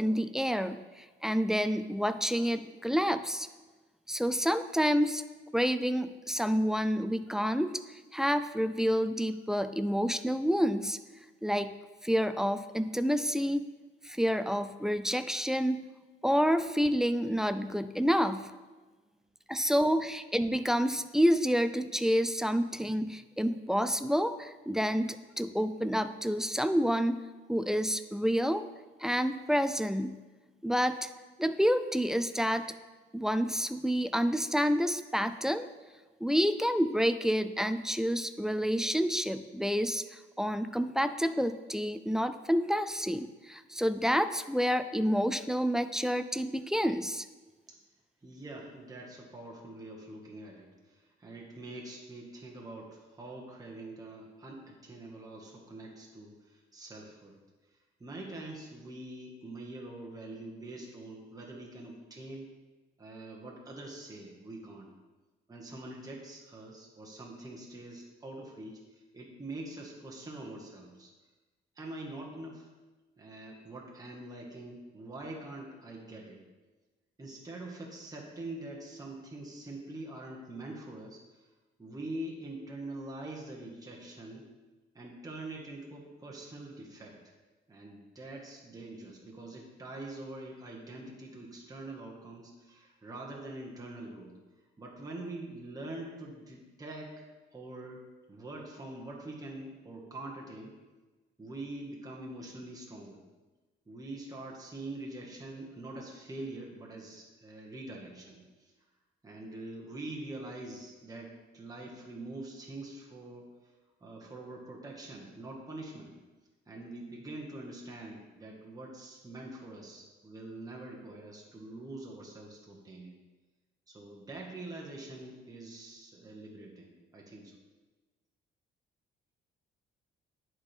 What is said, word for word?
in the air and then watching it collapse. So sometimes craving someone we can't have revealed deeper emotional wounds like fear of intimacy, fear of rejection, or feeling not good enough. So it becomes easier to chase something impossible than to open up to someone who is real and present. But the beauty is that once we understand this pattern, we can break it and choose relationship based on compatibility, not fantasy. So that's where emotional maturity begins. Yeah, that's a powerful way of looking at it. And it makes me think about how craving the unattainable also connects to self worth. Many times we measure our value based on whether we can obtain uh, what others say we can't. When someone rejects us or something stays out of reach, it makes us question ourselves. Am I not enough? Uh, what am lacking? Why can't I get it? Instead of accepting that some things simply aren't meant for us, we internalize the rejection and turn it into a personal defect. And that's dangerous because it ties our identity to external outcomes rather than internal growth. But when we learn to detach our worth from what we can or can't attain, we become emotionally stronger. We start seeing rejection not as failure but as uh, redirection. And uh, we realize that life removes things for uh, for our protection, not punishment. And we begin to understand that what's meant for us will never require us to lose ourselves to obtain it. So that realization is uh, liberating, I think so.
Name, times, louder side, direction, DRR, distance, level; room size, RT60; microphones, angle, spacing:
voice 1, 0.0-3.5 4.1-5.2 5.5-7.8 8.1-11.0 11.4-11.7 12.0-13.7 14.0-15.9 16.2-18.5 19.5-27.2 27.5-28.6 29.0-30.2 30.6-31.1 31.4-32.7 33.1-35.7 36.2-47.3, equal, 5° right, 10 dB, 0.3 m, -29 dB
voice 2, 48.2-57.4 58.0-62.5 63.0-64.9 65.5-71.1 71.7-72.7 73.2-76.4 77.2-81.2 81.8-84.4 84.9-87.2 87.7-94.3 94.8-97.3 97.5-100.7 101.4-103.2 103.9-108.7 109.2-113.5 114.0-116.2 116.7-123.1 123.9-127.5, right 2 dB, 20° right, -2 dB, 1.5 m, -44 dB
10.5 x 4.4 x 3.4 m, 1.2 s
cardioid pair, 90°, 20 cm